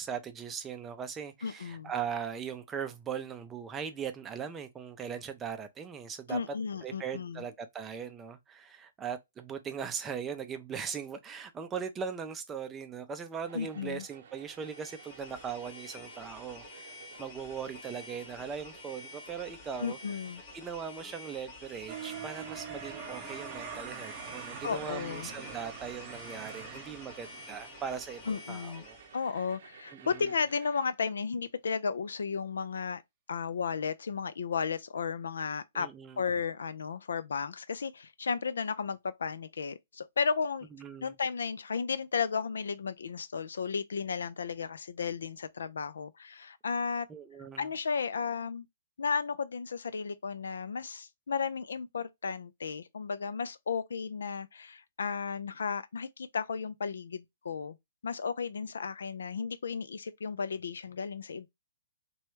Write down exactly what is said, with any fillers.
Strategies 'yun 'no, kasi, Mm. ah, yung curveball ng buhay di natin alam, eh, kung kailan siya darating, eh. So, dapat Mm, prepared mm. talaga tayo 'no, at buti nga sa'yo naging blessing mo ang kulit lang ng story 'no, kasi parang naging Mm. blessing pa. Usually kasi 'pag nanakawan yung isang tao, magwo-worry talaga yan na, "Hala yung phone ko." Pero ikaw, Mm. ginawa mo siyang leverage para mas maging okey yung mental health mo 'no, ginawa mong Oo. sandata yung nangyaring hindi maganda para sa ibang Mm, tao. oo. Buti Mm. nga din nung mga time na yun hindi pa talaga uso yung mga, ah, wallets, yung mga e-wallets or mga app Mm. for ano, for banks. Kasi siyempre dun ako magpa-panic, eh. So pero kung nung Mm. time na yun tsaka hindi rin talaga ako mahilig mag-install, so lately na lang talaga kasi dahil din sa trabaho. At ano Mm. siya, eh, um, naano ko din sa sarili ko na mas maraming importante, kumbaga mas okey na, ah, naka nakikita ko yung paligid ko. Mas okey din sa akin na hindi ko iniisip yung validation galing sa ib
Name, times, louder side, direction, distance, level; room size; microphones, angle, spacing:
voice 1, 0.0-6.4 6.8-16.9 17.2-20.0 20.5-29.0 29.9-30.2 35.7-36.2 40.8-41.1 47.1-47.7, right 7 dB, 15° right, 0.4 m, -39 dB
voice 2, 1.4-1.9 6.3-7.4 13.5-14.1 19.8-20.4 24.6-25.3 28.3-28.8 29.1-33.0 33.3-35.9 36.2-40.7 41.0-47.1 47.6-48.7 49.0-57.8 58.0-61.5, left 5 dB, 80° left, 0.4 m, -34 dB
sound 1, 13.5-30.9, right 7 dB, 60° right, 0.6 m, -55 dB
sound 2, 14.4-29.2, left 4 dB, 30° left, 0.9 m, -50 dB
sound 3, 21.9-28.8, right 7 dB, 35° right, 0.9 m, -44 dB
3.0 x 2.3 x 3.0 m
hypercardioid pair, 145°, 0 cm